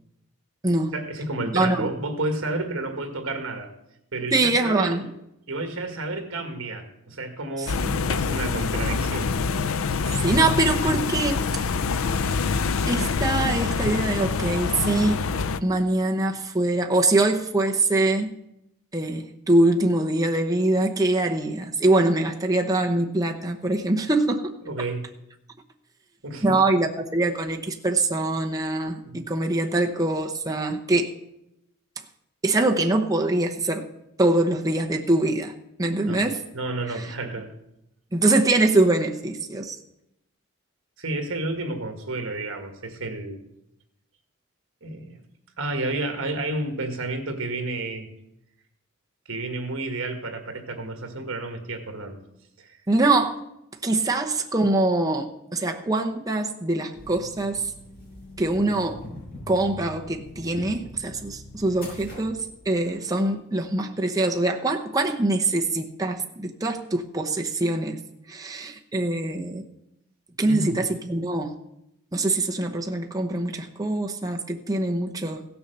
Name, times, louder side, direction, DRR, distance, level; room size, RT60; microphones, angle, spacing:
voice 1, 0.9-3.7 4.1-5.0 5.5-9.3 24.7-25.1 26.2-26.6 29.0-29.2 36.1-36.2 36.5-37.5 41.0-43.4 44.8-45.2 45.6-48.1 49.3-52.2 52.6-52.7 70.4-70.8, right 2 dB, 60° right, 5 dB, 1.9 m, -31 dB
voice 2, 1.5-1.9 4.3-5.1 7.6-8.0 10.1-11.4 12.9-15.3 15.6-18.3 18.9-24.5 26.4-31.1 32.4-33.9 34.2-35.5 35.8-36.4 36.9-37.1 38.1-39.8 52.9-53.4 53.8-57.7 58.4-59.0 59.5-68.0 68.3-69.7 70.4-71.6 72.1-75.4, right 2 dB, 15° right, 2 dB, 0.8 m, -23 dB
sound 1, 7.7-15.6, left 4 dB, 70° left, 0.5 m, -25 dB
sound 2, 56.9-63.0, left 1 dB, 45° left, 5.3 m, -42 dB
16.0 x 7.0 x 6.8 m, 0.84 s
head